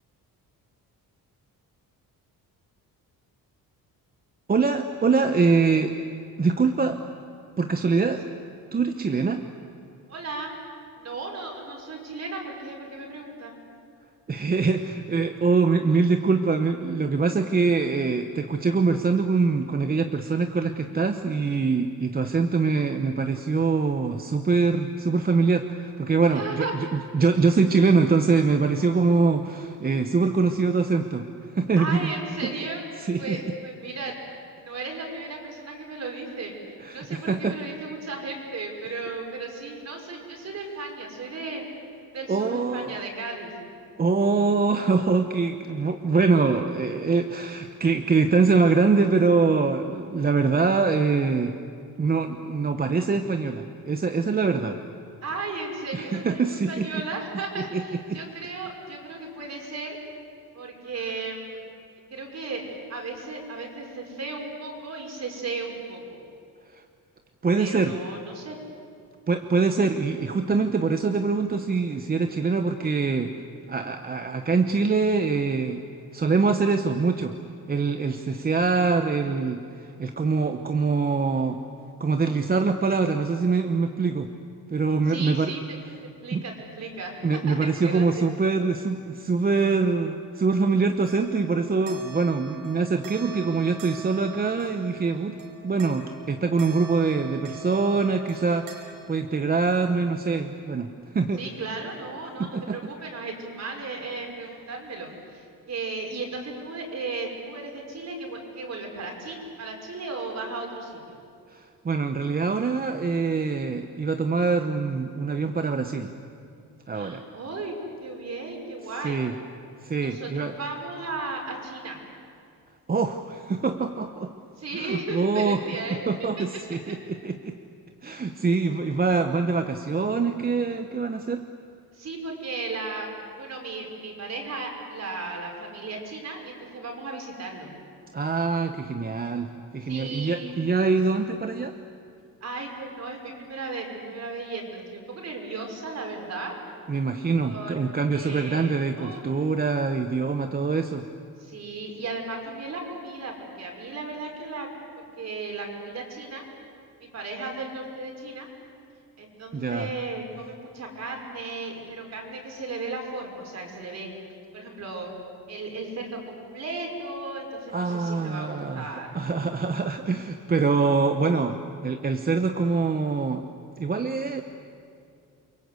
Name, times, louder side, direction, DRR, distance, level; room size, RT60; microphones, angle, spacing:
voice 1, 4.5-5.9 6.4-7.0 7.6-8.2 8.7-9.4 14.3-32.1 32.4-32.5 33.0-33.4 36.8-37.6 42.3-43.0 44.0-51.5 52.0-54.8 55.9-57.0 57.6-57.8 58.1-58.2 66.7-66.8 67.4-67.9 69.3-73.3 73.7-75.8 76.1-77.3 77.7-81.6 82.0-84.3 84.7-85.5 86.3-86.4 87.2-95.4 95.6-101.4 102.4-102.8 111.5-116.1 116.9-117.2 119.0-119.3 119.8-120.5 122.9-124.3 124.7-125.6 125.9-127.6 128.0-131.4 138.1-141.8 146.9-151.1 159.5-159.9 167.7-173.5 173.8-174.4, right 4 dB, 25° right, 7 dB, 0.9 m, -24 dB
voice 2, 10.1-10.5 11.0-13.5 26.3-26.7 31.8-32.8 33.2-34.2 34.6-36.5 36.9-41.6 42.1-43.5 55.2-56.4 56.7-60.0 60.5-61.7 62.1-66.2 67.5-68.6 85.1-85.6 86.0-88.2 101.4-111.2 116.9-117.7 118.0-119.2 120.0-122.0 124.6-126.1 126.9-127.0 131.9-137.7 139.9-140.5 142.4-146.5 147.4-147.8 148.1-148.7 149.0-149.2 151.4-154.7 155.2-156.4 157.0-158.5 159.2-164.1 164.5-165.1 165.5-169.2, right 3 dB, 45° right, 1 dB, 5.7 m, -35 dB
sound 1, 91.1-99.3, right 5 dB, 70° right, 5.8 m, -44 dB
29.0 x 23.5 x 8.3 m, 2.4 s
cardioid pair, 145°, 36 cm